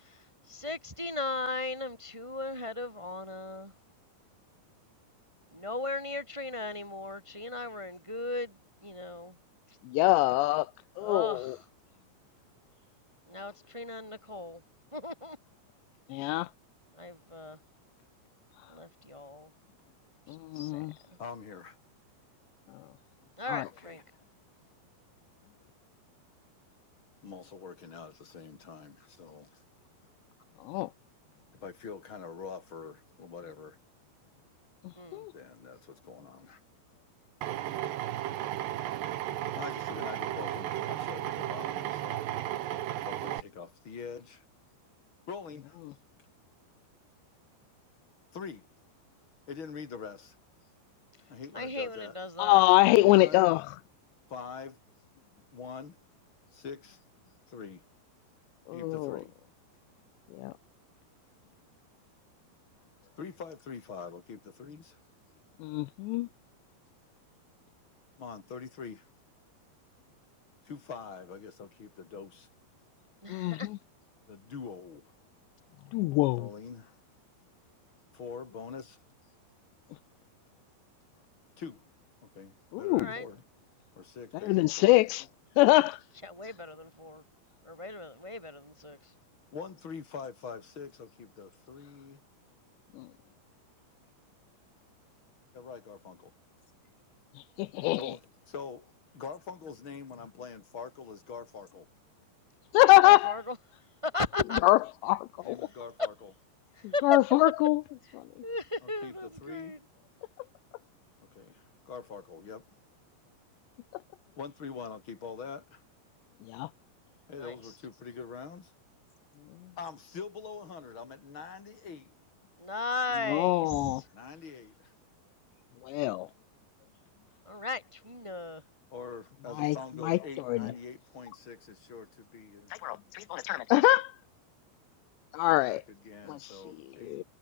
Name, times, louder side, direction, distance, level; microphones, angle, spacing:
voice 1, 0.0-3.7 5.5-9.4 11.0-11.6 13.3-14.6 14.9-15.4 16.9-17.6 18.7-19.5 20.5-20.7 23.4-24.0 35.0-35.2 51.5-52.6 73.2-73.7 82.9-83.3 86.2-87.2 87.6-89.1 103.0-103.6 104.0-104.6 106.0-106.1 106.8-107.2 108.4-109.8 117.4-117.5 122.6-124.0 127.4-128.6, left 3 dB, 10° right, 2.3 m, -36 dB
voice 2, 9.8-10.7 11.0-11.6 16.1-16.5 20.3-20.8 23.5-23.7 30.6-30.9 35.1-35.3 52.4-53.6 58.7-59.2 60.3-60.5 65.6-66.3 73.3-73.8 75.9-76.5 82.7-83.1 84.4-85.2 85.6-86.0 93.0-93.1 97.6-98.0 102.7-103.3 104.6-104.8 105.1-105.6 106.8-107.8 116.5-116.7 123.3-124.0 125.8-126.3 129.6-129.8 130.0-130.2 130.5-130.7 132.8-134.1 135.3-135.8 136.3-136.4 137.0-137.2, left 20 dB, 85° left, 2.9 m, -24 dB
voice 3, 21.2-21.8 23.6-24.2 27.2-29.6 31.6-33.8 35.3-36.6 39.6-42.3 43.0-44.4 45.3-45.8 48.3-48.7 49.5-50.3 51.3-52.1 52.9-53.5 54.3-54.8 55.5-56.0 56.5-57.0 57.5-57.8 58.7-59.3 63.2-65.0 68.2-69.1 70.6-72.5 74.3-75.1 76.3-76.9 78.1-79.0 81.6-81.8 82.2-83.4 84.0-85.0 89.5-92.2 95.5-96.3 97.9-101.9 105.4-106.3 108.8-109.7 111.2-112.6 114.4-115.8 117.3-118.7 119.8-122.1 124.1-124.7 128.9-132.7 135.6-137.2, left 6 dB, 35° left, 2.9 m, -44 dB
Drill, 37.4-43.4, right 13 dB, 80° right, 3.7 m, -34 dB
omnidirectional pair, 4.9 m